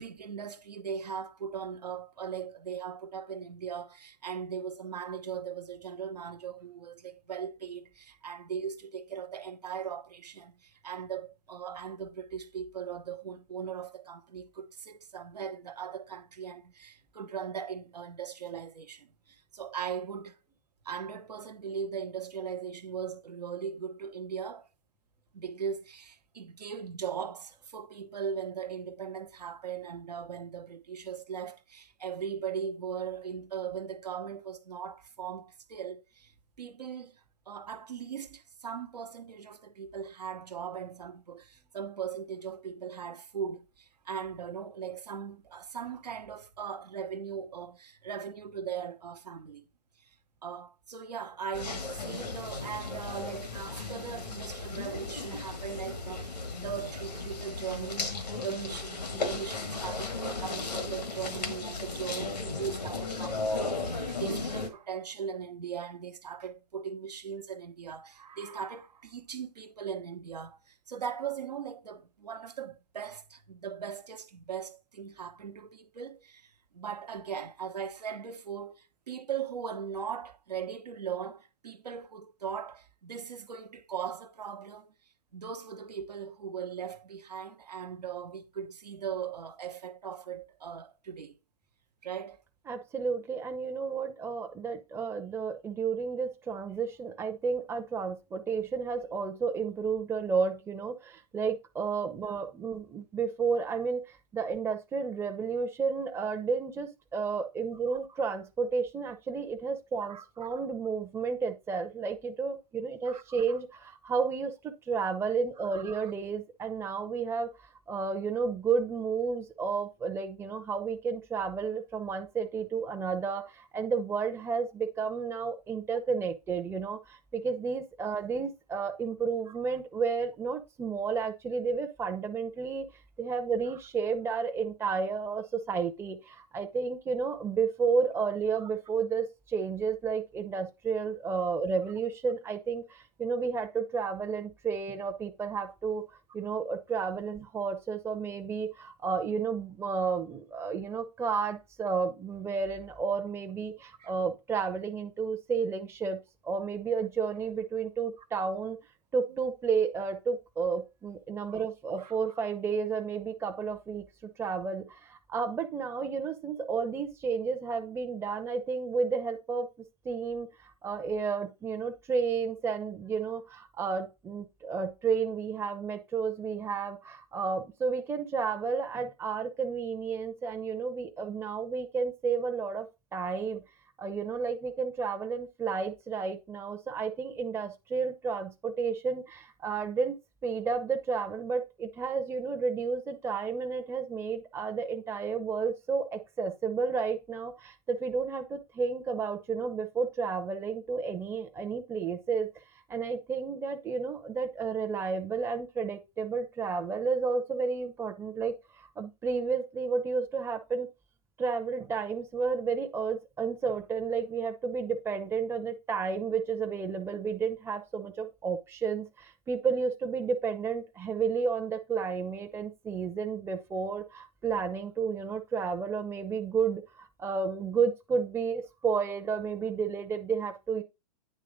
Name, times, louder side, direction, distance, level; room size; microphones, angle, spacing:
voice 1, 0.0-20.4 20.8-24.7 25.3-36.3 36.6-37.2 37.5-49.7 50.4-84.9 85.3-91.4 92.0-92.4 102.2-102.4 107.9-108.2 110.0-110.6 113.0-113.6 115.6-116.1 129.5-129.6 133.7-133.8 138.6-138.7 154.0-154.1 161.5-161.6 161.9-162.2, right 7 dB, 75° right, 1.0 m, -39 dB
sound 1, 51.5-64.7, left 3 dB, 85° left, 1.5 m, -35 dB
voice 2, 92.7-117.5 117.9-132.9 133.2-146.0 146.3-158.8 159.1-169.7 170.0-183.6 184.0-202.5 202.9-210.9 211.4-230.8, right 5 dB, 10° right, 0.7 m, -32 dB
9.3 x 3.2 x 5.1 m
hypercardioid pair, 115°, 21 cm